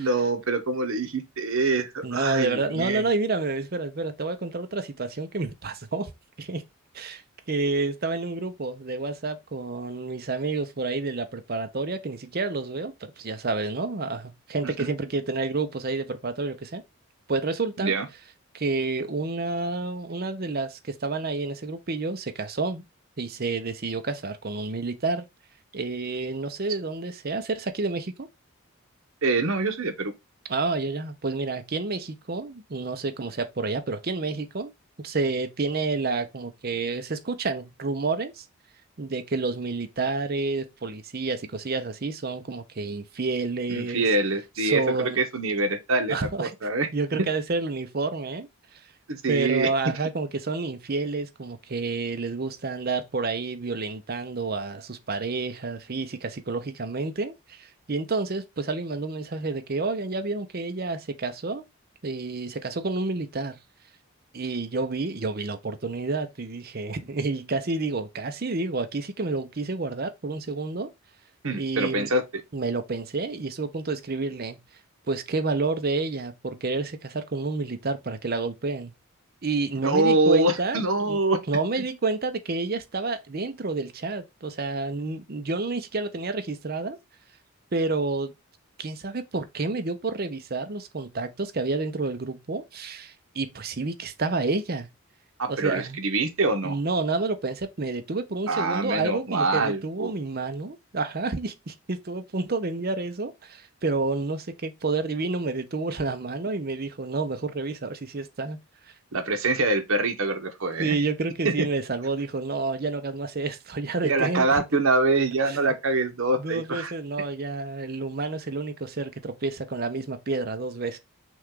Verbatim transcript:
No, pero ¿cómo le dijiste eso? No, de Ay, verdad. No, no, no, y Miguel. mírame, espera, espera, te voy a contar otra situación que me pasó. Que, que estaba en un grupo de WhatsApp con mis amigos por ahí de la preparatoria, que ni siquiera los veo, pero pues ya sabes, ¿no? A gente que Ujú. siempre quiere tener grupos ahí de preparatoria, lo que sea. Pues resulta Ya. que una, una de las que estaban ahí en ese grupillo se casó y se decidió casar con un militar. Eh, no sé de dónde sea, ¿eres aquí de México? Eh, no, yo soy de Perú. Ah, ya, ya. Pues mira, aquí en México, no sé cómo sea por allá, pero aquí en México se tiene la, como que se escuchan rumores de que los militares, policías y cosillas así son como que infieles, Infieles, sí, eso creo que son, es universal, esa cosa, ¿eh? yo creo que ha de ser el uniforme, ¿eh? Pero, Sí. ajá, como que son infieles, como que les gusta andar por ahí violentando a sus parejas física, psicológicamente. Y entonces, pues alguien mandó un mensaje de que, oigan, ya vieron que ella se casó y se casó con un militar. Y yo vi, yo vi la oportunidad y dije, y casi digo, casi digo, aquí sí que me lo quise guardar por un segundo Pero y pensaste, me lo pensé y estuve a punto de escribirle, pues qué valor de ella por quererse casar con un militar para que la golpeen. Y no me di no, cuenta, no. no me di cuenta de que ella estaba dentro del chat. O sea, n- yo ni siquiera lo tenía registrada, pero quién sabe por qué me dio por revisar los contactos que había dentro del grupo y pues sí vi que estaba ella. Ah, O pero ¿lo sea, escribiste o no? no, nada más lo pensé, me detuve por un Ah, segundo, menos algo como que mal, detuvo mi po. mano, ajá, y estuve a punto de enviar eso, pero no sé qué poder divino me detuvo la mano y me dijo, no, mejor revisa a ver si sí está. La presencia del perrito creo que fue, Sí, ¿eh? yo creo que sí me salvó, dijo, no, ya no hagas más esto, ya Ya la detente. cagaste una vez, ya no la cagues dos, te Dos dijo. veces, no, ya el humano es el único ser que tropieza con la misma piedra dos veces.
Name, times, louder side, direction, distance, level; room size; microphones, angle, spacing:
voice 1, 0.0-3.0 14.8-14.9 17.8-18.1 29.2-30.1 43.7-46.9 49.1-49.7 71.4-72.2 79.8-81.4 95.4-96.8 98.5-100.1 109.1-111.0 111.4-111.7 114.0-116.9, right 3 dB, 75° right, 1.0 m, -25 dB
voice 2, 2.0-6.1 6.4-6.6 6.9-7.2 7.5-16.8 17.3-18.0 18.5-22.8 23.2-25.3 25.7-28.3 30.5-34.7 35.0-38.4 39.0-44.1 44.6-45.2 46.1-46.5 46.9-48.5 49.3-61.6 62.0-63.6 64.3-70.9 71.5-72.1 72.5-74.6 75.1-78.9 79.4-80.8 81.1-81.2 81.5-87.0 87.7-88.3 88.8-94.9 95.5-96.0 96.6-108.6 110.8-114.6 115.4-115.6 116.4-121.0, right 3 dB, 45° right, 0.6 m, -29 dB
6.0 x 2.4 x 3.6 m
head